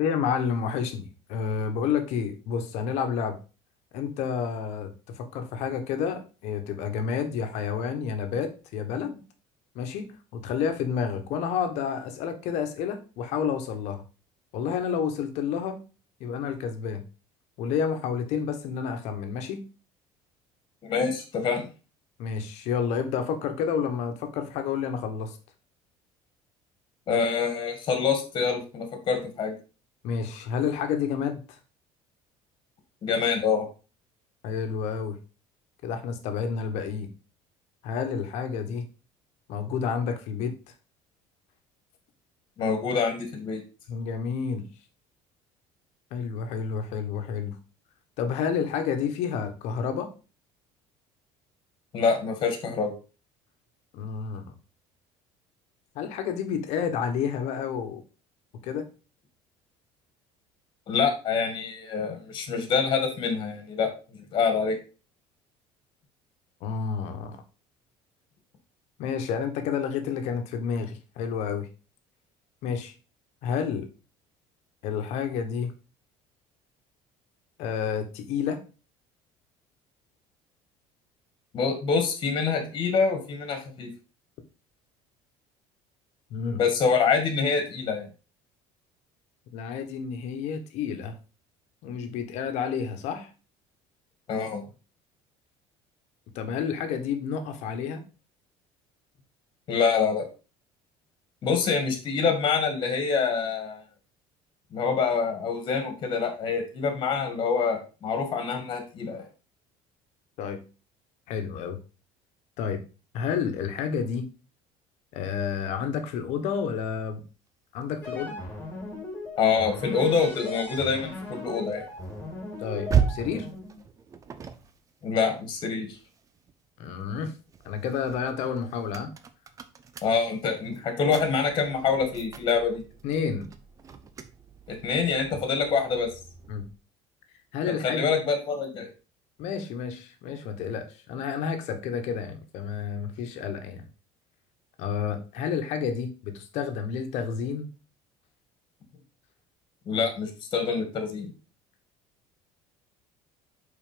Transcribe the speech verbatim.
ايه يا معلم وحشني. أه بقول لك ايه، بص هنلعب لعبة. انت تفكر في حاجة كده، يا تبقى جماد يا حيوان يا نبات يا بلد. ماشي، وتخليها في دماغك وانا هقعد اسألك كده اسئلة واحاول اوصل لها. والله انا لو وصلت لها يبقى انا الكسبان، وليا محاولتين بس ان انا اخمن. ماشي. ماشي، اتفقنا. ماشي يلا ابدأ افكر كده، ولما تفكر في حاجة قول لي انا خلصت. آه خلصت، يلا انا فكرت في حاجة. ماشي، هل الحاجة دي جماد؟ جماد، اه. حلو قوي، كده احنا استبعدنا الباقيين. هل الحاجة دي موجودة عندك في البيت؟ موجودة عندي في البيت. جميل. حلو حلو حلو حلو. طب هل الحاجة دي فيها كهرباء؟ لا، ما فيهاش كهرباء. مم. هل الحاجة دي بيتقعد عليها بقى و... وكده؟ لا يعني، آه، مش مش ده الهدف منها يعني، لا مش بتقعد عليك. مم. ماشي، يعني انت كده لغيت اللي كانت في دماغي. حلو قوي. ماشي. هل الحاجة دي آه تقيلة؟ ب- بص، في منها تقيلة وفي منها خفيفة. مم. بس هو العادي إن هي تقيلة يعني. العادي ان هي تقيلة ومش بيتقعد عليها، صح؟ اه. طب هل الحاجة دي بنقف عليها؟ لا لا لا. بص، هي مش تقيلة بمعنى اللي هي اللي هو بقى أوزان وكده، لا هي تقيلة بمعنى اللي هو معروف عنها إنها تقيلة يعني. طيب. حلو قوي. طيب هل الحاجة دي آه عندك في الأوضة ولا عندك في الأوضة؟ اه، في الأوضة وبتبقى موجودة دايما في كل أوضة يعني. طيب سرير؟ لا، مش سرير. مم. أنا كده ضيعت أول محاولة، ها؟ اه، انت انت- كل واحد معانا كام محاولة في في اللعبة دي؟ اتنين. اتنين، يعني انت فاضل لك واحدة بس. مم. هل طب خلي الحاجة بالك بقى المرة الجاية. ماشي ماشي ماشي، ما تقلقش، أنا أنا هكسب كده كده يعني، فما مفيش قلق يعني. آه هل الحاجة دي بتستخدم للتخزين؟ لا، مش بتستخدم للتخزين.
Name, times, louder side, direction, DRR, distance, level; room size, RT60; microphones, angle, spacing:
voice 1, 0.0-3.4 3.9-9.2 9.7-14.0 14.5-15.8 16.2-17.0 17.6-19.6 22.2-25.4 30.0-31.4 34.4-35.2 35.8-37.1 37.8-38.9 39.5-40.5 43.9-44.7 46.1-47.6 48.2-50.1 53.9-54.5 55.9-58.0 58.6-58.9 66.6-67.4 69.0-71.7 72.6-72.9 73.4-73.9 74.8-75.7 77.6-78.6 86.3-86.6 89.5-91.1 91.8-93.3 96.3-98.0 110.4-110.6 111.3-111.8 112.6-112.8 113.1-114.3 115.1-117.2 117.7-118.4 122.6-123.5 126.8-127.3 127.6-129.1 133.0-133.5 136.5-136.6 137.5-138.1 139.4-143.8 144.8-147.7, left 7 dB, 65° left, 7 dB, 1.3 m, -30 dB
voice 2, 20.8-21.7 27.1-29.5 33.0-33.6 42.6-43.6 51.9-52.9 60.9-64.8 81.5-83.9 86.6-88.1 94.3-94.6 99.7-100.3 101.4-103.8 104.7-109.3 119.4-121.8 125.0-125.9 130.0-132.8 134.7-136.1 137.8-138.9 149.9-151.3, left 5 dB, 40° left, 6 dB, 2.0 m, -26 dB
sound 1, 118.0-123.8, left 2 dB, 15° left, 2.9 m, -38 dB
sound 2, 120.0-126.6 127.0-136.8, right 7 dB, 25° right, 0.7 m, -36 dB
5.6 x 4.3 x 5.1 m, 0.33 s
cardioid pair, 145°, 12 cm